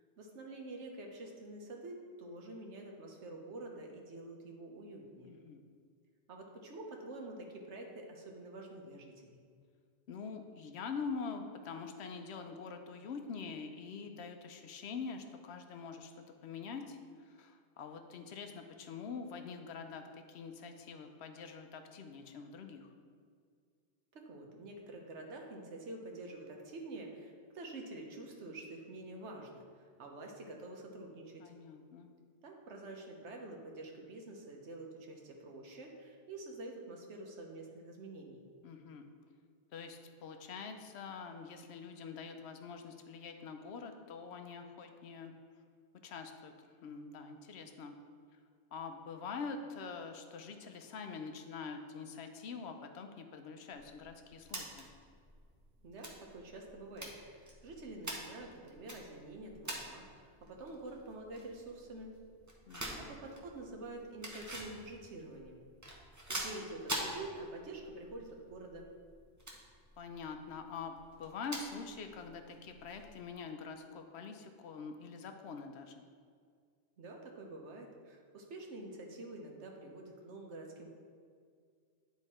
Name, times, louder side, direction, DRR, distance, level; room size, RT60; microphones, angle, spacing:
voice 1, 0.2-5.3 6.3-9.4 24.1-31.5 32.4-38.4 55.8-62.1 63.0-65.7 66.3-68.9 77.0-80.9, right 2 dB, 85° right, 1 dB, 1.2 m, -47 dB
voice 2, 5.2-5.6 10.1-22.9 31.4-32.1 38.6-39.1 39.7-45.3 46.0-47.9 48.7-54.9 62.7-63.1 70.0-76.0, left 5 dB, 70° left, 6 dB, 0.9 m, -45 dB
tape recorder buttons, 53.7-73.3, right 1 dB, 15° right, 0.9 m, -47 dB
9.9 x 3.6 x 4.2 m, 2.1 s
omnidirectional pair, 1.1 m